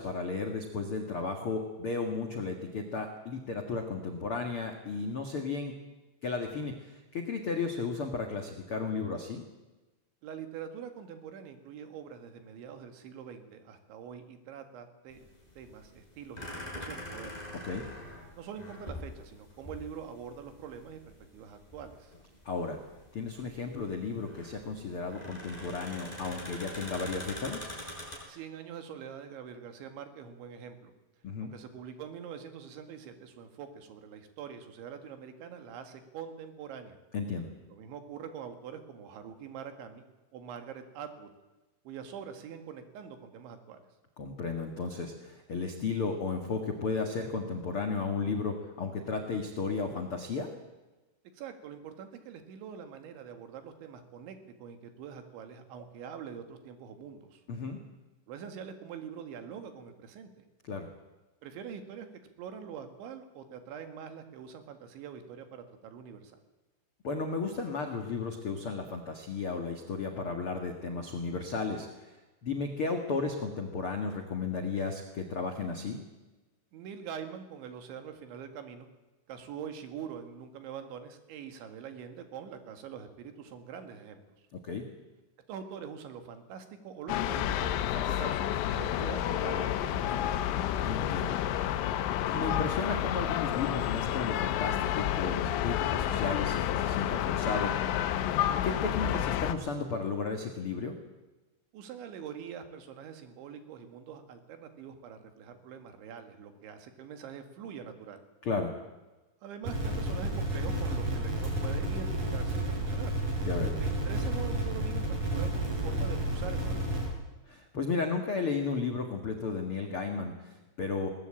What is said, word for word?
para leer después del trabajo veo mucho la etiqueta literatura contemporánea y no sé bien qué la define. ¿Qué criterios se usan para clasificar un libro así? La literatura contemporánea incluye obras desde mediados del siglo veinte hasta hoy y trata de temas, estilos y interpretaciones modernas. Okay. No solo importa la fecha, sino cómo el libro aborda los problemas y perspectivas actuales. Ahora, ¿tienes un ejemplo de libro que sea considerado contemporáneo aunque ya tenga varias décadas? Cien años de soledad de Gabriel García Márquez es un buen ejemplo. Uh-huh. Aunque se publicó en mil novecientos sesenta y siete, su enfoque sobre la historia y sociedad latinoamericana la hace contemporánea. Entiendo. Lo mismo ocurre con autores como Haruki Murakami o Margaret Atwood, cuyas obras siguen conectando con temas actuales. Comprendo. Entonces, el estilo o enfoque puede hacer contemporáneo a un libro aunque trate historia o fantasía. Exacto, lo importante es que el estilo o la manera de abordar los temas conecte con inquietudes actuales, aunque hable de otros tiempos o mundos. Uh-huh. Lo esencial es cómo el libro dialoga con el presente. Claro. ¿Prefieres historias que exploran lo actual o te atraen más las que usan fantasía o historia para tratar lo universal? Bueno, me gustan más los libros que usan la fantasía o la historia para hablar de temas universales. Dime, ¿qué autores contemporáneos recomendarías que trabajen así? Neil Gaiman con El océano al final del camino, Kazuo Ishiguro en Nunca me abandones e Isabel Allende con La casa de los espíritus son grandes ejemplos. Ok. Estos autores usan lo fantástico o lo... Me impresiona cómo algunos libros mezclan lo fantástico con críticas sociales y que se sienten forzados. ¿Qué técnicas se están usando para lograr ese equilibrio? Usan alegorías, personajes simbólicos y mundos alternativos para reflejar problemas reales, lo que hace que el mensaje fluya natural. Claro. Además, hay personajes complejos con los que el lector puede identificarse y funcionar. Ya veo. Me interesa no dominar en particular su forma de usar eso. Pues mira, nunca he leído un libro completo de Neil Gaiman, pero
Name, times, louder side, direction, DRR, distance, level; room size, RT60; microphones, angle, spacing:
voice 1, 0.0-5.7 6.2-9.4 17.6-17.8 22.4-22.8 23.1-27.7 31.2-31.5 37.1-37.5 44.2-50.5 57.5-57.8 60.6-60.9 67.0-72.1 72.4-76.0 84.6-84.8 90.8-91.7 92.2-98.0 98.6-101.0 108.4-108.7 113.4-113.7 117.5-121.1, left 4 dB, 65° left, 4 dB, 1.3 m, -34 dB
voice 2, 10.2-15.3 15.6-17.6 18.4-22.1 28.3-30.9 31.4-37.0 37.7-40.0 40.3-41.3 41.9-43.9 51.4-57.4 58.3-60.3 61.4-62.1 62.4-66.4 76.7-78.9 79.3-84.2 85.5-90.6 101.7-108.2 109.4-113.2 113.8-117.1, right 7 dB, 75° right, 7 dB, 4.3 m, -44 dB
sound 1, 15.1-28.2, left 1 dB, 10° left, 6.1 m, -44 dB
sound 2, 87.1-99.5, left 11 dB, 85° left, 3.5 m, -30 dB
sound 3, 109.6-117.1, right 1 dB, 40° right, 7.5 m, -31 dB
20.5 x 19.5 x 8.7 m, 1.1 s
omnidirectional pair, 5.4 m